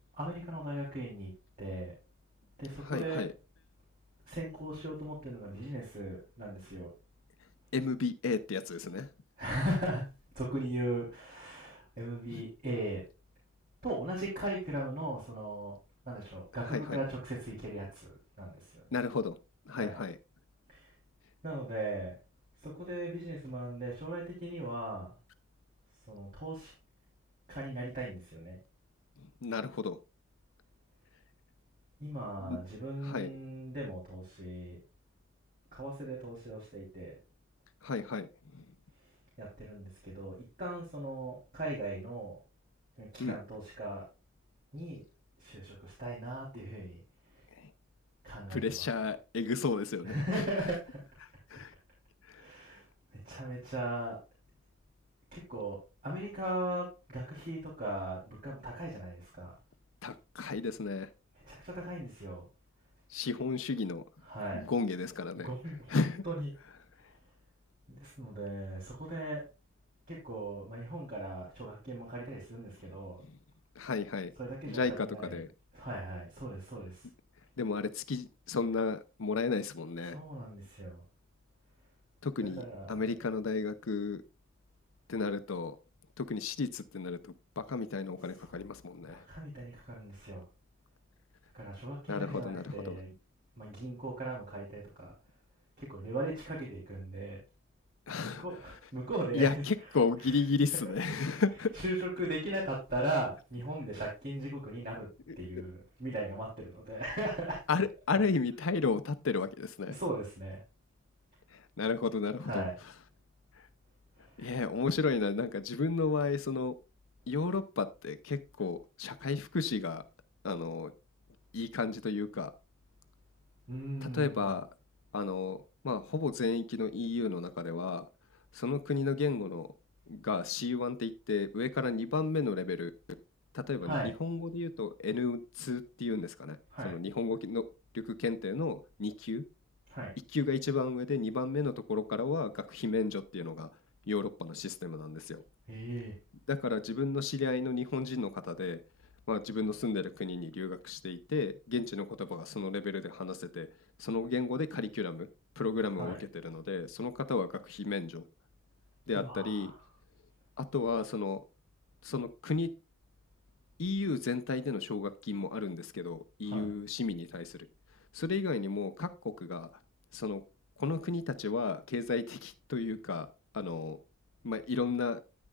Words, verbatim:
アメリカの大学院に行って、でそこはいはい。で専攻しようと思ってるのがビジネスなんですよ。エムビーエー ってやつですね。俗に言う エムビーエー と同じカリキュラムの、その、なんでしょう、学部からはいはい。直接行けるやつなんですよ。なるほど。ははい。いはい。なので、そこでビジネス学んで、将来的には、その、投資家になりたいんですよね。なるほど。今、ん自はい。分でも投資、為替で投資をしていて、はいはい。やってるんですけど、一旦その、海外の機うん。関投資家に就職したいなっていうふうに考プレッシえてます。ャーえぐそうですよね。めちゃめちゃ、結構、アメリカ学費とか物価も高いじゃないですか。高いですね。めちゃくちゃ高いんですよ。資本主義のはい。権下ですからね。ご本当に。ですので、そこで結構、まあ、日本から奨学金も借りたりするんですけど、はいはい。それだけじゃ足 ジャイカ りない。とかで。はいはい、そうです、そうです。でもあれ月そんなもらえないですもんね。そうなんですよ。特だかにアら、メリカの大学ってなると、特に私立ってなるとバカみたいなお金かかりますもんね。バカみたいにかかるんですよ。だから奨学金なるほどだけじゃなくなるほど。て、まあ、銀行からも借りたりとか、結構レバレッジかけていくんで、向こう、向こうで いや、結構ギリギリっすね。就職できなかったら、日本で借金地獄になるっていう未来が待ってるので。 ある、ある意味退路を断ってるわけですね。そうですね。なるほどなるほど。はい。えー、面白いな。なんか自分の場合、そのヨーロッパって結構社会福祉があのいい感じというか、うーん。例えばあの、まあ、ほぼ全域の イーユー の中ではその国の言語のが シーワン って言って上からにばんめのレベル、例えば日はい。本語で言うと エヌツー っていうんですかね、はい。その日本語能力検定のに級、はい。いっ級が一番上でにばんめのところからは学費免除っていうのがヨーロッパのシステムなんですよ。ええだから自分の知り合いの日本人の方で、まあ、自分の住んでる国に留学していて現地の言葉がそのレベルで話せて、その言語でカリキュラムプログラムー。はい。を受けてるので、その方は学費免除であうったり、わあとはそのその国 イーユー 全体での奨学金もあるんですけど、 ー。はい。 イーユー 市民に対するそれ以外にも各国がそのこの国たちは経済的というかあの、まあ、いろんな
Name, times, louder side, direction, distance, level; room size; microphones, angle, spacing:
voice 1, 0.2-1.3 1.6-1.9 2.6-3.3 4.3-6.9 9.4-10.0 10.4-13.0 13.8-15.7 16.1-19.0 19.8-20.0 20.7-20.9 21.4-22.2 22.6-25.2 26.1-26.7 27.5-28.6 32.0-34.8 35.7-37.2 39.4-42.4 43.0-44.0 44.7-45.0 45.4-47.0 47.3-47.4 48.2-48.8 50.0-51.0 52.4-54.2 55.3-55.8 56.0-59.6 61.3-62.5 64.2-64.7 65.4-66.5 67.9-69.4 70.1-73.3 74.4-75.4 75.7-77.1 80.0-81.0 82.4-83.4 88.2-88.5 89.1-90.4 91.5-93.1 93.6-95.1 95.8-97.4 98.1-100.4 100.8-105.1 105.4-107.8 108.2-108.3 109.9-110.6 112.4-112.8 114.2-114.5 123.7-124.5 133.8-134.1 136.7-136.9 139.9-140.1 145.7-146.1 156.0-156.2 159.1-159.8 166.4-166.7, right 1 dB, 40° right, 3.4 m, -38 dB
voice 2, 2.8-3.3 7.7-9.1 12.3-12.4 16.7-17.0 18.9-19.4 19.7-20.2 29.2-30.0 32.4-32.6 33.0-33.3 37.8-38.7 43.2-43.4 47.6-47.7 48.5-50.4 51.5-51.7 52.3-52.4 60.0-61.1 63.1-64.0 64.5-65.5 65.9-66.2 73.2-73.4 73.8-74.3 74.7-75.5 77.6-80.2 82.2-84.2 85.1-85.8 86.2-89.2 92.1-93.0 98.1-98.4 99.3-101.7 105.3-105.4 107.7-110.0 111.5-112.7 114.4-116.7 117.3-120.0 120.4-120.9 121.5-122.5 124.0-124.7 125.1-125.6 125.8-128.1 128.5-129.7 130.1-132.9 133.5-136.6 136.8-137.6 137.9-139.4 140.3-143.7 144.1-145.4 146.5-148.8 149.3-153.7 154.0-155.3 155.6-158.2 159.1-159.7 160.6-161.4 162.0-162.7 163.8-167.6 168.1-169.1 169.4-169.7 170.1-170.4 170.8-173.3 173.5-174.0 174.4-175.2, left 4 dB, 75° left, 0.7 m, -33 dB
9.9 x 9.5 x 2.4 m
head